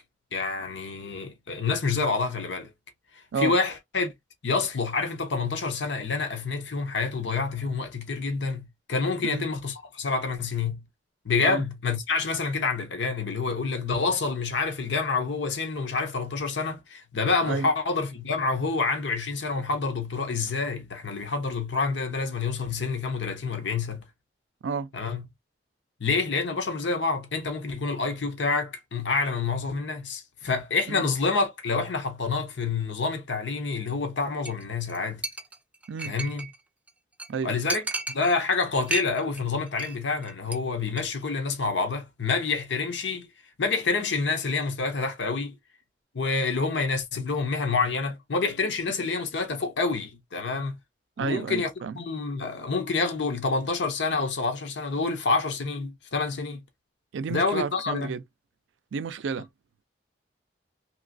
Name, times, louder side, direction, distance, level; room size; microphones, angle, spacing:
voice 1, 0.3-2.7 3.1-4.1 4.4-10.8 11.2-24.0 24.9-25.2 26.0-35.2 36.0-36.5 37.4-43.3 43.6-45.6 46.1-50.8 51.2-51.7 51.9-56.6 57.3-58.1, left 4 dB, 75° left, 0.8 m, -28 dB
Chink clink, 34.4-34.6 34.9-35.0 35.2-36.6 36.9-37.0 37.2-37.3 37.7-38.6 38.9-39.4 39.7-40.0 40.2-40.6 40.9-41.0, right 3 dB, 10° right, 0.4 m, -33 dB
voice 2, 51.2-52.0 57.1-58.2 58.9-59.5, right 5 dB, 80° right, 0.4 m, -31 dB
3.0 x 2.9 x 2.5 m
head